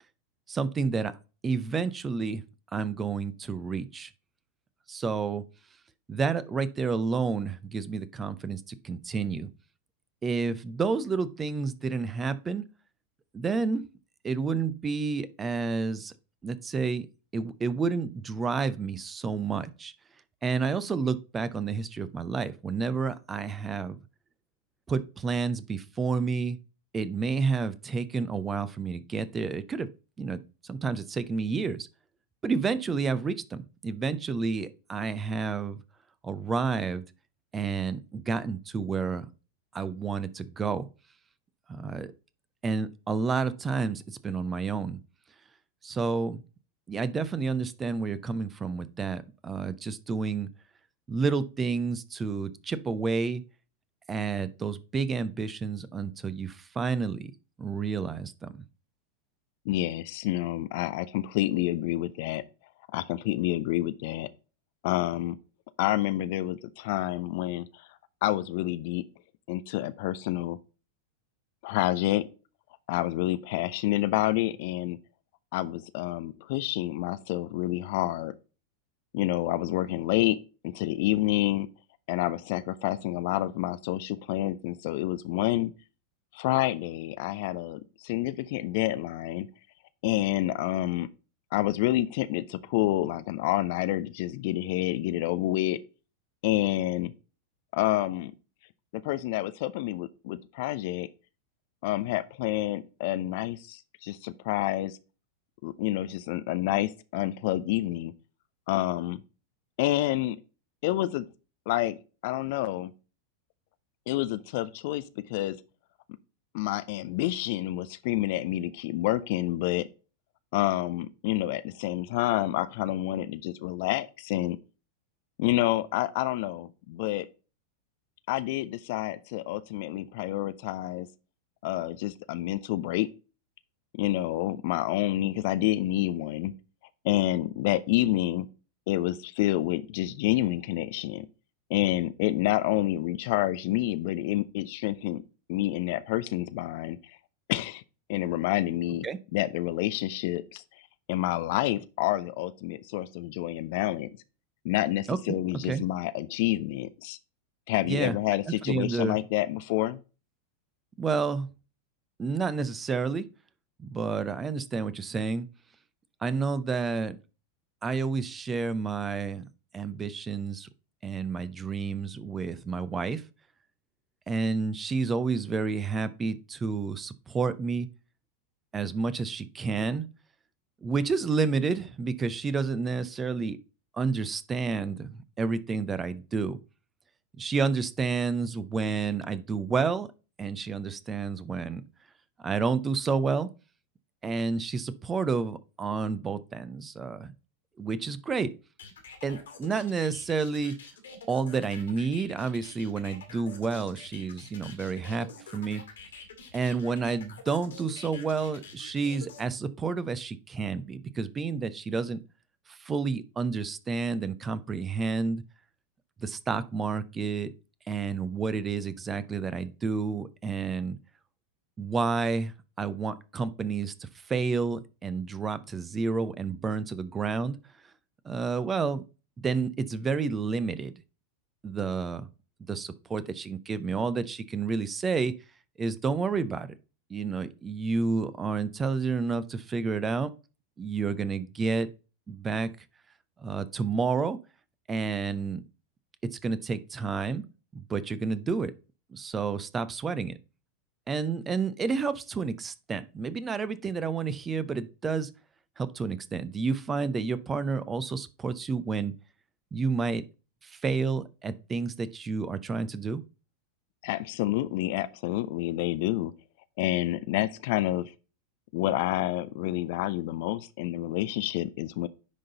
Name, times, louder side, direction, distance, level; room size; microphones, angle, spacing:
voice 1, 0.5-1.1 1.4-2.4 2.7-4.1 4.9-5.4 6.1-9.5 10.2-12.6 13.3-13.8 14.2-16.1 16.4-17.1 17.3-19.9 20.4-24.0 24.9-26.6 26.9-29.9 30.2-30.4 30.7-31.9 32.4-35.8 36.2-37.0 37.5-39.3 39.7-40.9 41.7-42.1 42.6-45.0 45.8-46.4 46.9-50.5 51.1-53.4 54.1-57.3 57.6-58.6 149.0-149.2 155.1-155.4 155.7-155.8 157.9-158.2 158.5-159.2 161.0-161.5 162.2-163.2 163.8-165.5 166.2-167.2 167.8-169.5 169.7-170.7 171.0-173.3 174.3-177.9 178.7-180.1 180.8-183.6 183.9-186.6 187.4-190.1 190.4-191.9 192.4-193.5 194.2-197.3 197.8-198.5 199.2-200.8 201.3-205.8 206.5-212.2 212.7-215.4 216.2-217.5 217.9-221.0 221.8-227.6 228.2-229.0 229.4-230.9 231.6-232.3 232.7-235.3 235.8-236.7 237.1-240.3 240.8-241.9 242.3-242.7 243.4-244.4 244.9-245.6 246.2-247.5 247.7-248.7 249.1-250.4 251.1-255.3 255.8-259.1 259.7-260.3 260.6-263.2, right 5 dB, 20° right, 0.6 m, -30 dB
voice 2, 59.7-62.4 62.9-64.3 64.8-65.4 65.8-67.8 68.2-69.0 69.5-70.6 71.6-72.3 72.9-75.0 75.5-78.3 79.1-80.4 80.6-81.7 82.1-85.7 86.3-89.5 90.0-91.1 91.5-95.8 96.4-97.1 97.7-98.3 98.9-101.1 101.8-105.0 105.6-108.1 108.7-109.2 109.8-110.4 110.8-111.3 111.7-112.0 112.2-112.9 114.1-115.6 116.5-119.9 120.5-124.6 125.4-127.3 128.3-131.1 131.6-133.1 133.9-136.5 137.0-138.5 138.9-141.3 141.7-145.2 145.5-147.0 147.5-147.8 148.1-149.1 149.3-150.6 151.1-154.1 154.6-157.2 157.7-160.0 264.0-266.3 266.8-268.1 268.7-272.1, left 16 dB, 50° left, 0.4 m, -28 dB
sound 1, 198.8-209.4, left 5 dB, 65° left, 1.9 m, -47 dB
10.0 x 3.8 x 3.9 m
figure-of-eight pair, 90°, 0 cm